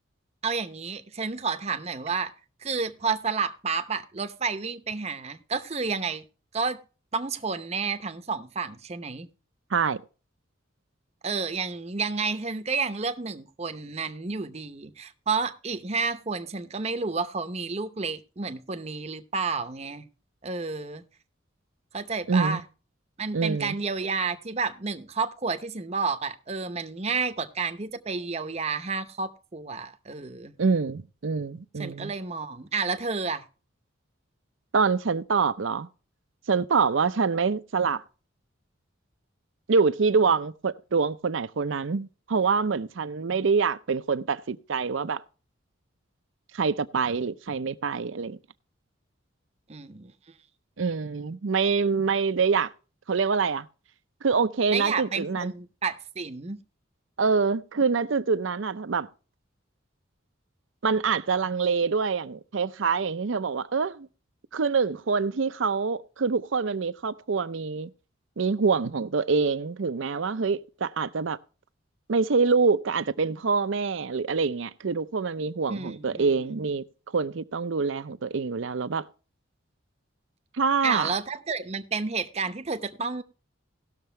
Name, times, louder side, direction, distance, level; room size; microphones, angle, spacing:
voice 1, 0.4-2.3 2.6-6.2 6.5-6.8 7.1-9.3 11.2-20.1 20.4-21.0 21.9-22.6 23.2-30.6 31.8-33.4 49.7-50.1 54.7-56.6 75.7-76.7 80.8-83.2, right 4 dB, 30° right, 0.7 m, -30 dB
voice 2, 9.7-10.0 22.3-22.6 23.3-23.8 30.6-32.1 34.7-35.9 36.5-38.0 39.7-45.2 46.5-48.4 50.8-52.7 53.1-53.7 54.2-55.5 57.2-59.1 60.8-64.1 64.5-67.9 68.4-71.4 72.1-76.8 77.1-79.1 80.6-81.1, right 5 dB, 70° right, 0.6 m, -25 dB
18.0 x 6.6 x 3.3 m
head